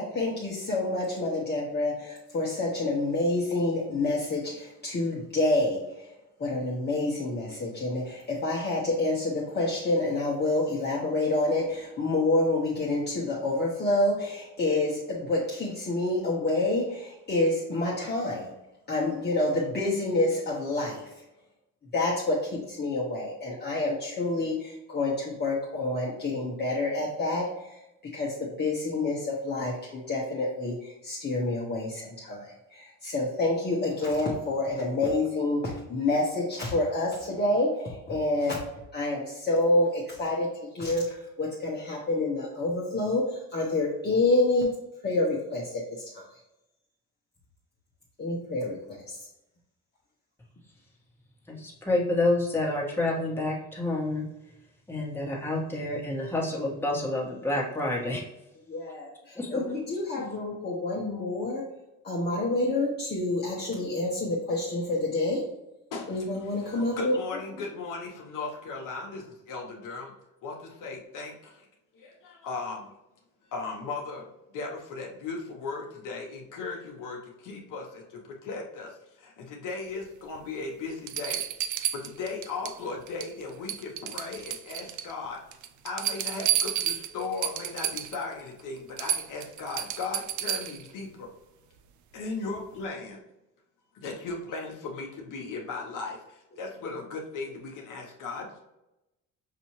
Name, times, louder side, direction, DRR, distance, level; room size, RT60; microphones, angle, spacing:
voice 1, 0.0-6.1 6.4-18.5 18.9-21.1 21.9-38.6 38.9-44.7 45.0-46.2 48.2-49.2 58.7-61.7 62.0-65.5 66.1-67.2, left 2 dB, 30° left, -4 dB, 1.0 m, -28 dB
voice 2, 51.5-54.2 54.9-58.2 59.3-59.6, left 2 dB, 5° left, -4 dB, 1.4 m, -28 dB
voice 3, 65.9-70.1 70.4-71.6 71.9-72.9 73.5-81.4 81.9-85.4 85.8-91.3 92.1-93.2 93.9-98.6, left 3 dB, 60° left, 0 dB, 0.9 m, -37 dB
sound 1, 80.4-80.5 81.1-82.8 83.1-83.4 83.7-85.1 85.5-88.2 88.6-88.7 89.0-90.9 92.6-92.7, right 11 dB, 60° right, 0.5 m, -31 dB
5.9 x 2.7 x 3.0 m, 0.92 s
cardioid pair, 90°, 35 cm